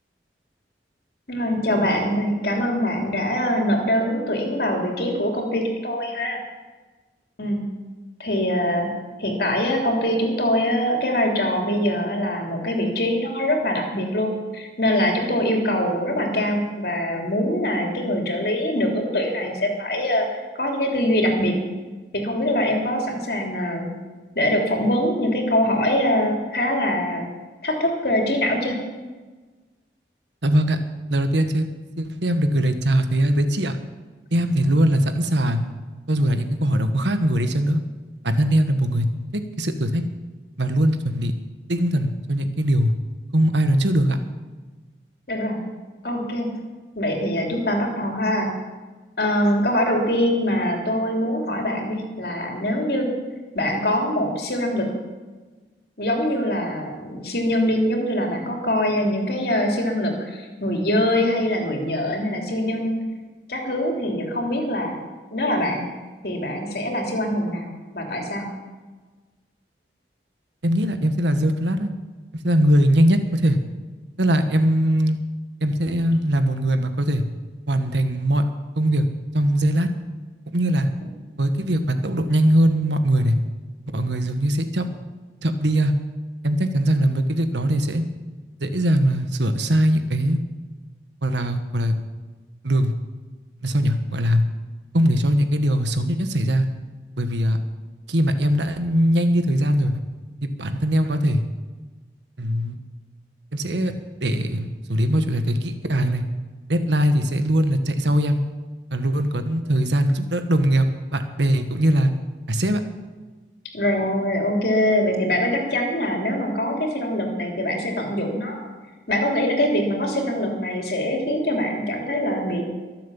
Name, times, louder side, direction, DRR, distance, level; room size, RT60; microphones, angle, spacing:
voice 1, 1.3-6.4 7.4-7.6 8.2-8.9 9.2-20.3 20.5-21.5 22.1-23.9 24.3-27.3 27.6-28.8 45.3-45.6 46.0-46.5 46.9-48.5 49.2-53.1 53.5-54.9 56.0-63.0 63.5-65.0 65.3-65.9 66.2-67.7 67.9-68.5 81.0-81.1 113.7-118.7 119.1-122.6, left 1 dB, 60° left, 1 dB, 3.1 m, -23 dB
voice 2, 30.4-30.8 31.1-31.7 32.0-33.8 34.3-35.7 36.1-37.8 38.2-39.1 39.3-40.0 40.6-41.3 41.7-42.9 43.3-44.2 70.6-71.9 72.4-73.6 74.2-75.2 75.6-77.2 77.7-78.4 78.8-79.0 79.3-79.9 80.5-80.9 81.4-83.3 83.9-84.9 85.4-85.9 86.4-88.0 88.6-90.4 91.2-91.9 92.6-92.9 93.6-94.4 94.9-96.7 97.2-97.6 98.1-100.0 100.6-101.4 102.4-102.8 103.5-103.9 104.2-106.2 106.7-108.4 108.9-112.1 112.5-112.8, right 1 dB, 80° right, 8 dB, 1.4 m, -21 dB
22.0 x 7.6 x 7.2 m, 1.3 s
head